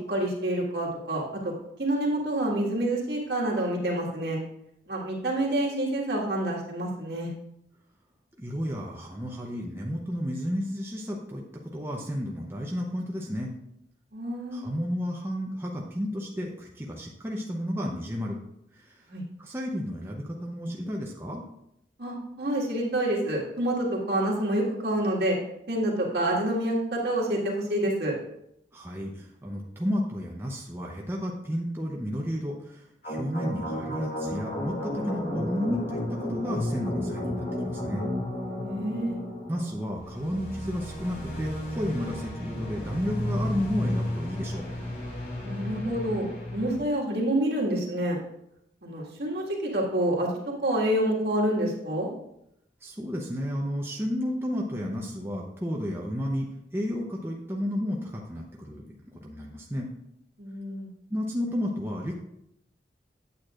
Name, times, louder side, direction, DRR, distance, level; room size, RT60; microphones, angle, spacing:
voice 1, 0.1-1.5 1.8-4.4 4.9-7.3 14.1-14.6 19.1-19.2 22.0-25.4 25.7-28.1 38.6-39.2 45.4-46.3 46.5-48.2 48.8-50.3 50.6-52.1 60.4-60.9, right 1 dB, 70° right, -3 dB, 1.9 m, -27 dB
voice 2, 8.4-11.4 11.7-13.5 14.5-18.4 18.7-19.0 19.4-21.4 28.7-38.1 39.5-44.7 52.8-59.9 61.1-62.1, equal, 15° right, -2 dB, 0.7 m, -32 dB
sound 1, 33.0-46.8, left 1 dB, 55° left, 2.2 m, -33 dB
9.0 x 8.1 x 2.5 m, 0.79 s
head